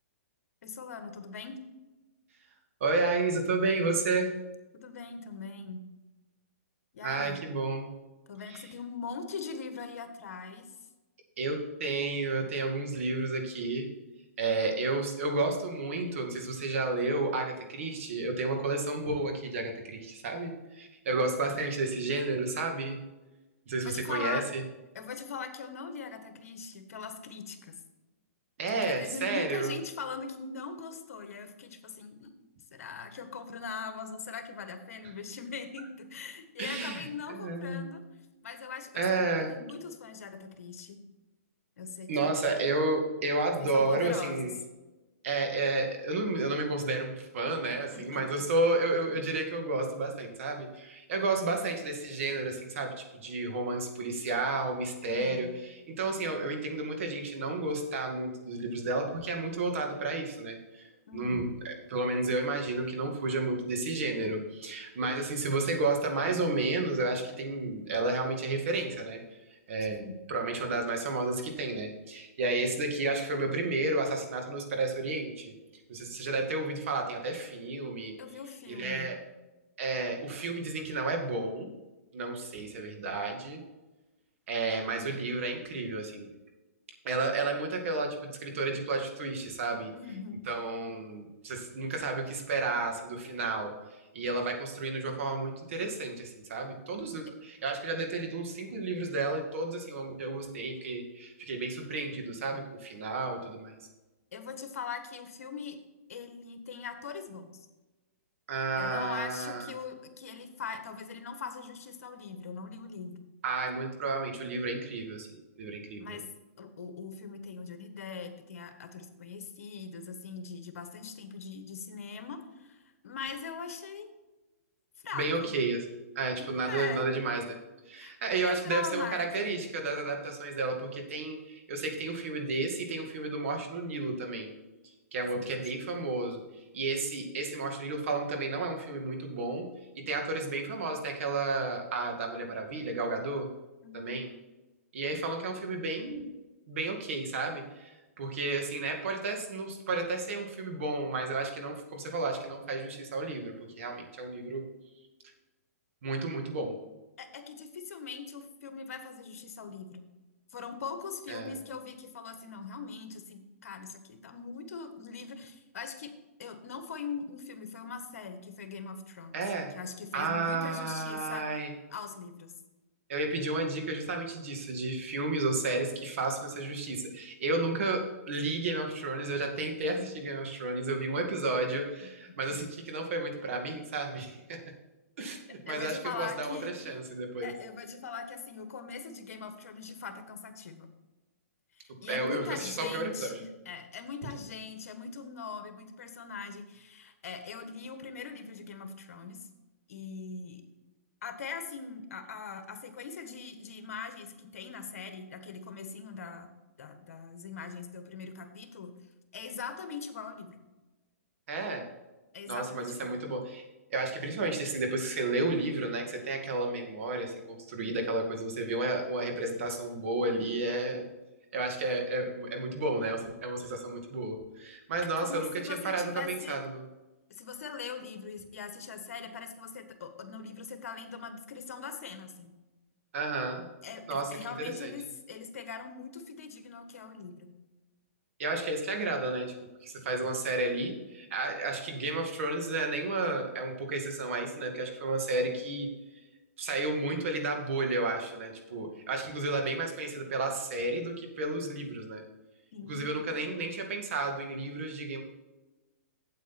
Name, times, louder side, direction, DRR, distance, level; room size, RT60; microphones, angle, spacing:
voice 1, 0.6-1.6 4.7-5.8 6.9-7.4 8.3-10.7 23.8-24.5 24.9-27.8 28.7-32.4 32.7-38.0 38.4-41.0 41.8-42.3 43.5-44.5 47.9-48.2 55.0-55.5 61.1-61.4 69.9-70.2 78.2-79.2 89.9-90.4 104.3-105.8 106.1-107.7 108.8-113.2 116.0-116.3 116.6-124.1 125.0-125.6 126.4-127.0 128.0-129.3 135.3-135.5 143.8-144.2 157.2-160.0 160.5-166.1 166.4-169.5 169.7-171.5 171.9-172.5 182.0-182.6 185.7-186.7 187.4-190.9 191.8-199.5 199.9-200.6 201.2-206.5 206.8-209.0 209.3-210.6 212.3-213.2 225.0-226.6 227.3-232.6 233.8-237.5 252.7-253.2 253.5-253.6, left 5 dB, 65° left, 8 dB, 1.4 m, -41 dB
voice 2, 2.8-4.3 7.0-7.9 8.5-8.7 11.4-13.9 14.4-23.0 23.7-24.6 28.6-29.7 36.6-37.9 39.0-39.5 42.1-44.6 45.2-60.9 61.1-69.2 69.5-70.0 70.3-75.5 75.9-78.1 78.7-79.2 79.8-81.7 82.1-83.6 84.5-86.3 87.0-89.9 90.5-93.7 94.1-103.8 108.5-109.7 113.4-116.2 125.1-127.6 127.9-134.5 135.1-136.4 136.7-139.7 139.9-143.5 143.9-144.3 144.9-146.3 146.7-154.6 156.0-156.8 161.3-161.5 169.3-169.7 170.1-171.7 173.1-184.6 185.2-187.5 192.1-193.4 211.5-211.8 212.5-213.6 213.9-221.1 221.5-226.8 233.1-233.6 234.1-234.3 234.6-234.9 238.4-239.5 239.8-245.9 246.6-252.2 252.9-255.2, right 3 dB, 55° right, 3 dB, 2.2 m, -32 dB
8.3 x 8.1 x 4.3 m, 1.1 s
hypercardioid pair, 145°, 8 cm